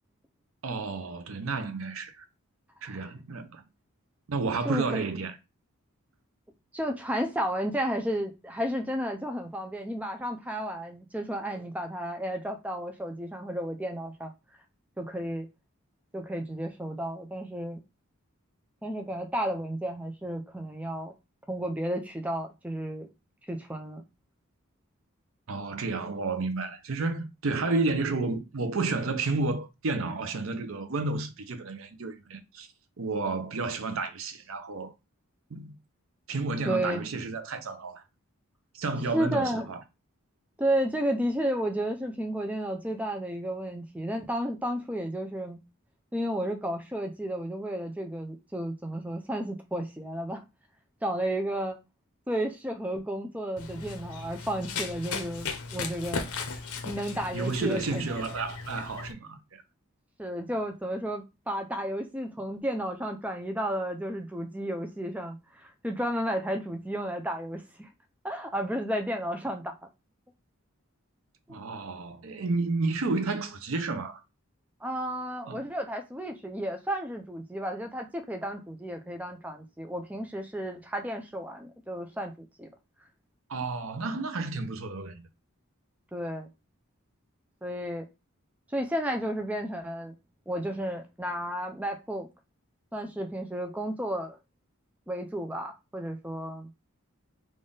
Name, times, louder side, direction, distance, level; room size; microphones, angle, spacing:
voice 1, 0.6-2.2 2.8-3.6 4.3-5.3 25.5-32.7 33.0-34.9 35.5-35.8 36.3-38.0 38.7-39.8 57.3-59.6 71.5-74.2 75.4-75.6 83.5-85.2, right 3 dB, 70° right, 0.6 m, -31 dB
voice 2, 4.6-5.0 6.7-14.3 15.0-15.5 16.1-17.8 18.8-21.1 21.5-23.1 23.5-24.0 36.7-37.1 39.1-39.7 40.6-45.6 46.1-50.4 51.0-51.8 52.3-56.3 56.8-58.1 60.2-67.9 68.2-69.7 74.8-82.7 86.1-86.5 87.6-88.1 88.7-90.2 90.5-92.3 92.9-94.4 95.1-96.7, equal, 5° right, 0.4 m, -32 dB
Run, 53.6-59.1, left 4 dB, 80° left, 0.7 m, -37 dB
3.6 x 2.5 x 3.8 m
head